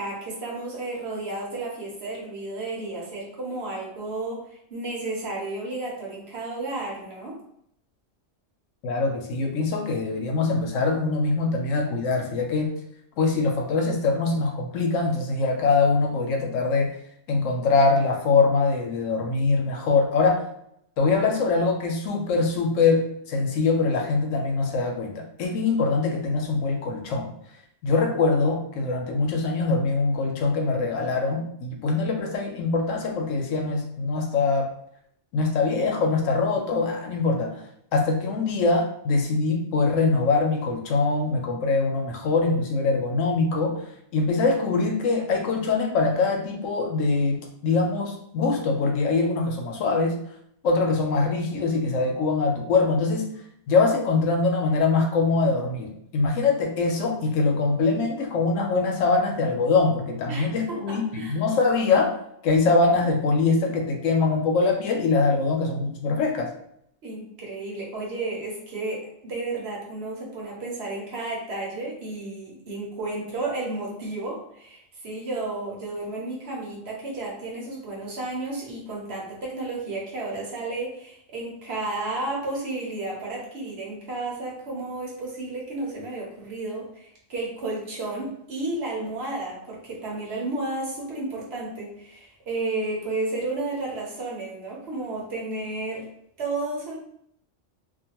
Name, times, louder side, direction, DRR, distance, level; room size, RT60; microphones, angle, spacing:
voice 1, 0.0-7.4 60.3-61.4 67.0-96.0 96.4-97.0, right 2 dB, 60° right, -3 dB, 1.0 m, -32 dB
voice 2, 8.8-12.7 13.2-16.9 17.3-20.4 21.0-27.3 27.8-34.7 35.3-37.6 37.9-43.8 44.1-50.2 50.6-53.2 53.7-62.1 62.4-66.5, left 3 dB, 85° left, 2 dB, 0.9 m, -23 dB
2.4 x 2.2 x 2.8 m, 0.72 s
omnidirectional pair, 1.3 m